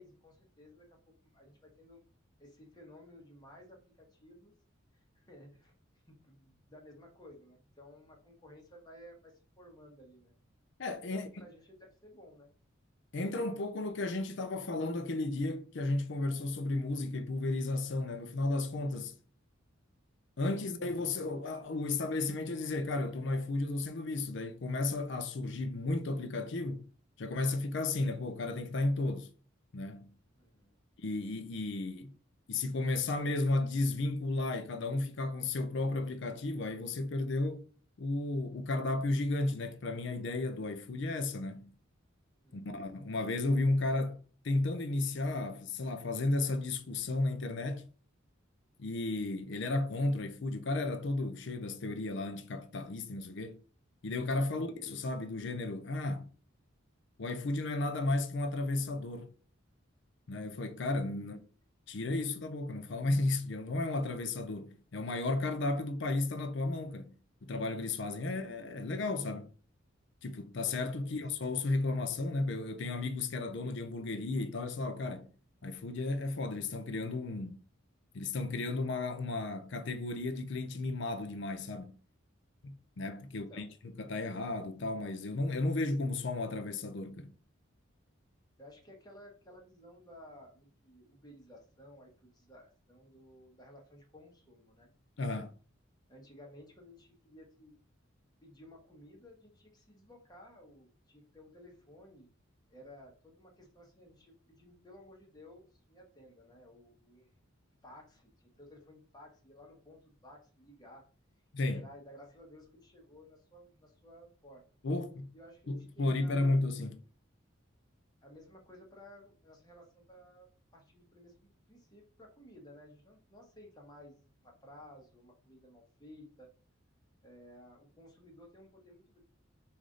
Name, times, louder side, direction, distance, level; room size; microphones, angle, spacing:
voice 1, 0.0-2.0 2.4-4.5 4.9-10.3 11.1-12.5 20.8-20.9 30.4-30.8 42.4-42.9 54.6-54.7 71.0-71.2 83.3-83.7 88.6-94.9 96.1-97.8 98.4-102.3 102.7-107.3 107.8-111.1 111.7-114.7 115.3-116.5 116.8-116.9 118.2-120.5 120.7-126.5 127.2-129.2, left 1 dB, 20° left, 1.1 m, -56 dB
voice 2, 10.8-11.3 13.1-19.1 20.4-26.8 27.2-29.3 29.7-30.1 31.0-32.1 32.5-37.7 38.0-41.7 42.5-44.2 44.4-47.9 48.8-53.6 54.0-56.3 57.2-59.3 60.3-61.4 61.9-67.1 67.4-69.5 70.2-75.3 75.6-77.6 78.1-81.9 82.6-83.6 84.0-87.3 95.2-95.5 111.5-111.8 114.8-115.3 115.7-117.0, left 2 dB, 60° left, 0.5 m, -33 dB
4.8 x 2.6 x 3.7 m
head